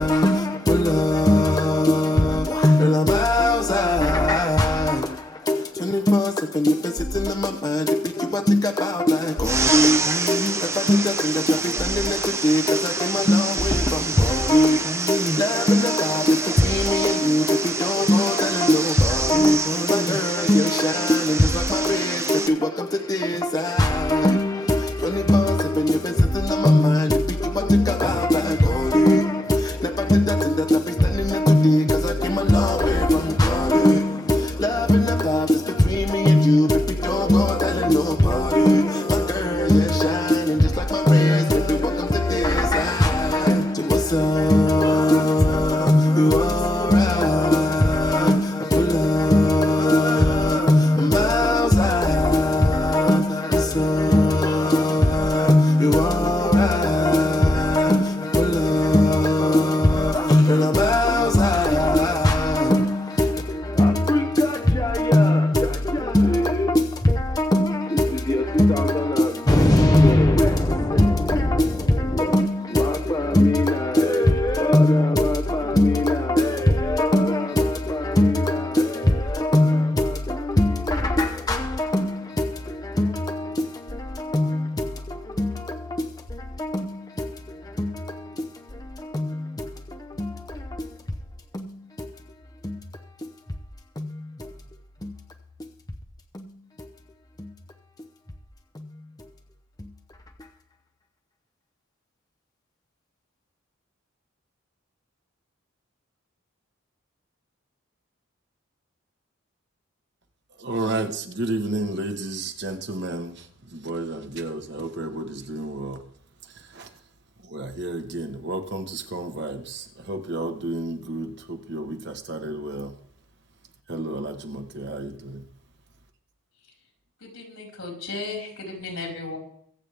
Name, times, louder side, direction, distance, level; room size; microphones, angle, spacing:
voice 1, 0.0-91.0 91.5-92.1 92.6-92.8 93.2-93.3 94.0-94.5 95.0-95.1 95.6-95.7 96.3-96.9 97.4-97.5 98.7-99.3 99.8-99.9 100.4-100.5, left 1 dB, 20° left, 0.8 m, -20 dB
sound 1, 9.4-22.5, right 4 dB, 15° right, 0.6 m, -27 dB
voice 2, 110.6-116.0 116.5-116.9 117.4-122.9 123.9-125.5, right 2 dB, 55° right, 1.4 m, -31 dB
voice 3, 127.2-129.4, left 3 dB, 80° left, 4.7 m, -34 dB
23.5 x 8.5 x 3.5 m
head